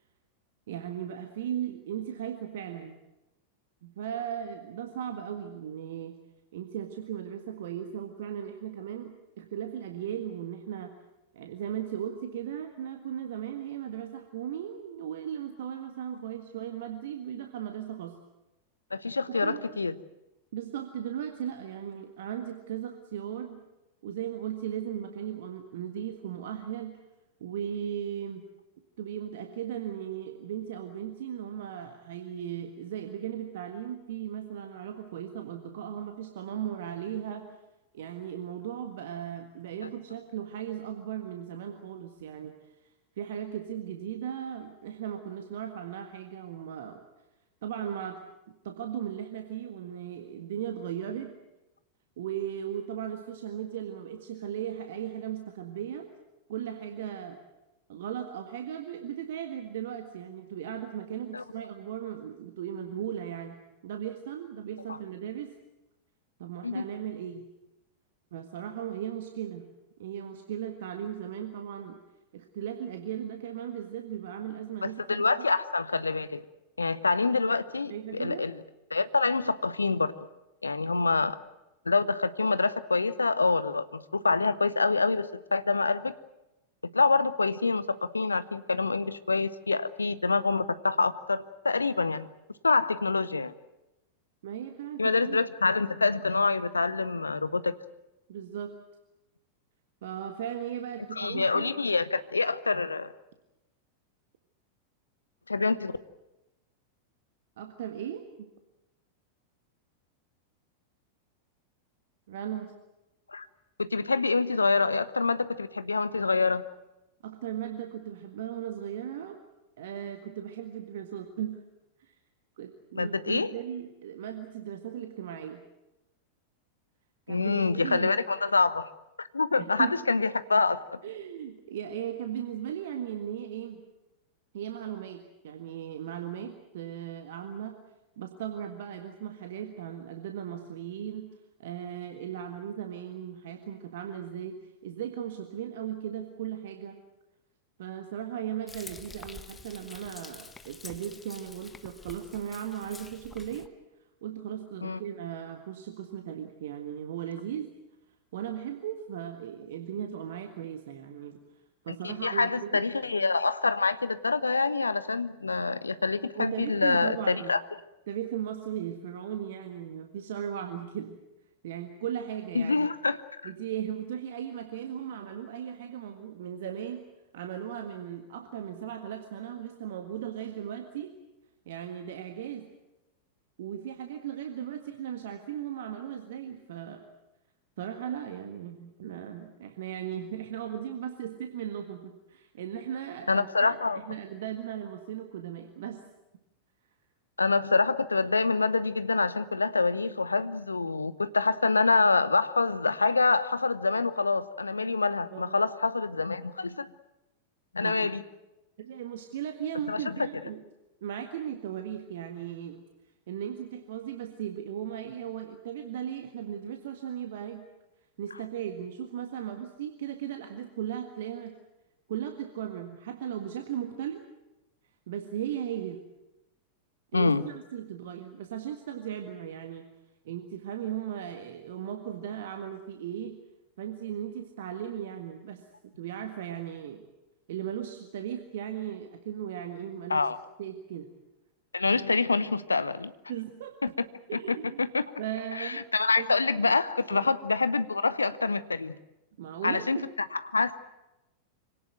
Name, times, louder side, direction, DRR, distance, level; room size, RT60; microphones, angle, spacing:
voice 1, 0.7-3.0 3.8-6.2 6.5-11.0 11.3-18.2 19.4-19.6 20.5-23.6 24.0-27.0 27.4-28.5 29.0-37.5 37.9-42.5 43.2-47.0 47.6-48.2 48.6-51.3 52.2-56.1 56.5-57.4 57.9-65.5 66.4-67.5 68.3-69.7 70.0-72.0 72.3-75.5 77.9-78.5 94.4-95.4 98.3-98.8 100.0-101.8 107.6-108.5 112.3-112.8 117.2-119.4 119.8-121.6 122.0-122.1 122.6-125.6 127.3-128.2 129.6-129.9 131.0-133.8 134.5-137.8 138.2-141.3 141.6-147.0 147.8-153.7 154.2-157.7 158.3-161.4 161.8-162.8 166.3-167.6 168.1-171.2 171.6-172.9 173.4-177.0 177.3-181.1 181.7-182.7 183.6-187.0 187.8-196.0 205.2-205.6 207.8-208.1 208.8-210.6 211.0-212.8 213.3-217.6 218.2-221.6 222.1-224.2 225.1-226.1 227.1-229.9 230.3-233.4 233.8-235.6 236.0-237.0 237.5-240.3 240.6-241.1 243.3-243.9 244.3-244.9 245.2-245.8 246.2-246.4 247.1-247.3 249.4-250.1, right 10 dB, 55° right, 5 dB, 1.7 m, -37 dB
voice 2, 18.9-19.9 61.3-61.4 64.9-65.0 66.6-66.8 74.8-76.4 76.8-78.6 78.9-80.1 80.6-81.4 81.9-86.1 86.9-87.9 88.1-92.3 92.6-93.5 95.0-97.7 101.2-103.1 105.5-106.0 113.3-113.5 113.8-116.6 123.0-123.5 127.3-128.9 129.3-131.0 154.8-155.0 162.0-167.6 172.5-173.2 193.3-194.0 197.4-206.9 207.7-208.2 209.9-210.3 227.1-227.4 240.1-240.4 241.7-243.1 244.3-245.0 245.5-248.9 249.6-250.0 250.3-250.8, left 4 dB, 80° left, 15 dB, 0.9 m, -26 dB
Frying (food), 148.7-153.7, left 4 dB, 15° left, 1.2 m, -48 dB
25.5 x 18.0 x 9.2 m, 0.97 s
figure-of-eight pair, 90°, 0 cm